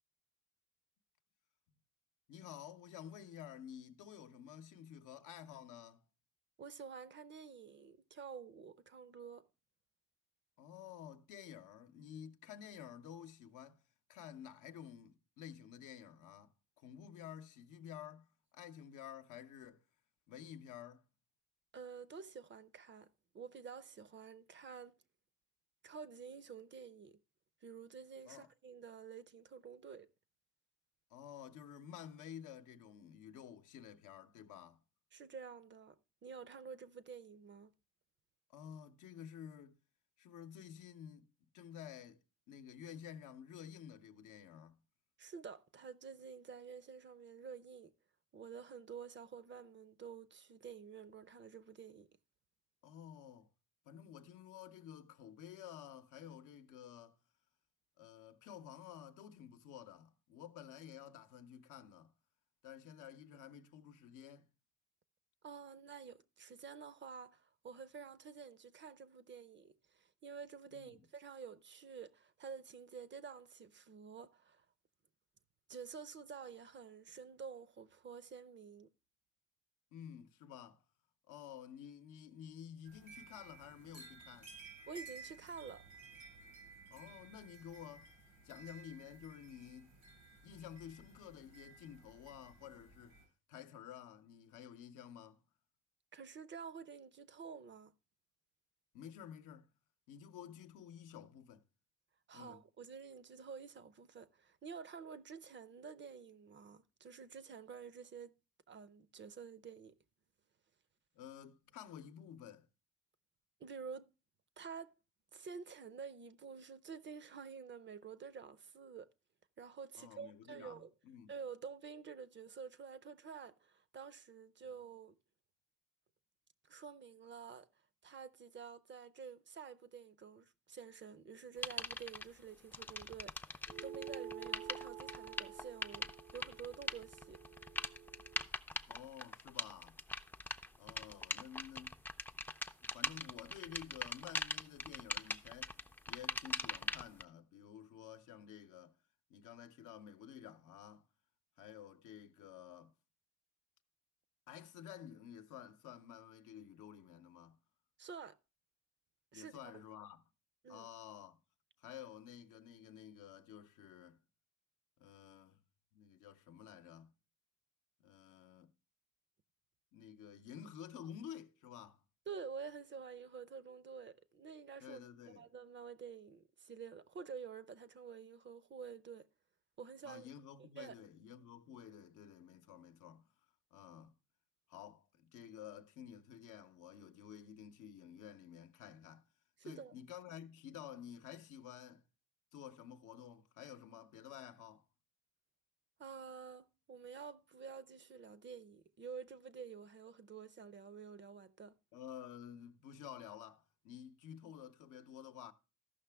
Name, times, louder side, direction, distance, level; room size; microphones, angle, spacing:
voice 1, 2.3-6.0 10.6-13.8 14.1-16.5 16.8-18.3 18.5-19.8 20.3-21.0 28.3-28.5 31.1-34.8 38.5-39.8 40.2-41.3 41.5-42.2 42.5-44.8 52.8-53.5 53.8-57.2 58.0-62.1 62.6-64.5 70.7-71.0 79.9-80.8 81.3-84.5 86.9-88.1 88.4-90.0 90.4-93.2 93.5-95.4 98.9-99.7 100.1-101.6 102.3-102.6 111.1-112.7 120.0-121.3 138.9-140.0 140.8-142.0 142.8-145.7 146.1-149.0 149.3-151.1 151.6-152.9 154.5-157.6 159.3-160.2 160.7-161.4 161.8-164.2 165.0-165.6 165.9-167.1 168.0-168.7 169.9-172.0 174.8-175.4 180.0-183.3 183.7-184.2 184.7-189.2 189.6-192.0 192.5-194.8 201.9-205.5, left 9 dB, 85° left, 0.7 m, -52 dB
voice 2, 6.6-9.5 21.7-25.0 25.8-27.2 27.6-30.1 35.1-37.7 45.2-47.9 48.3-52.1 65.4-74.7 75.7-78.9 84.9-85.9 96.1-97.9 102.3-108.3 108.7-110.0 113.6-114.1 114.6-114.9 115.3-119.1 119.6-120.9 121.3-125.2 126.6-127.7 128.0-137.4 158.0-158.4 159.3-159.8 160.6-160.9 172.3-179.3 179.8-180.3 180.6-181.0 189.6-189.9 196.0-201.8, right 6 dB, 40° right, 0.5 m, -50 dB
Suburb Morning Garden, 82.8-93.2, right 3 dB, 90° right, 5.4 m, -57 dB
sound 1, 131.6-132.2 132.7-147.2, left 2 dB, 5° left, 0.4 m, -42 dB
sound 2, 133.7-138.5, right 9 dB, 65° right, 0.8 m, -50 dB
13.5 x 5.8 x 3.4 m
cardioid pair, 90°, 30 cm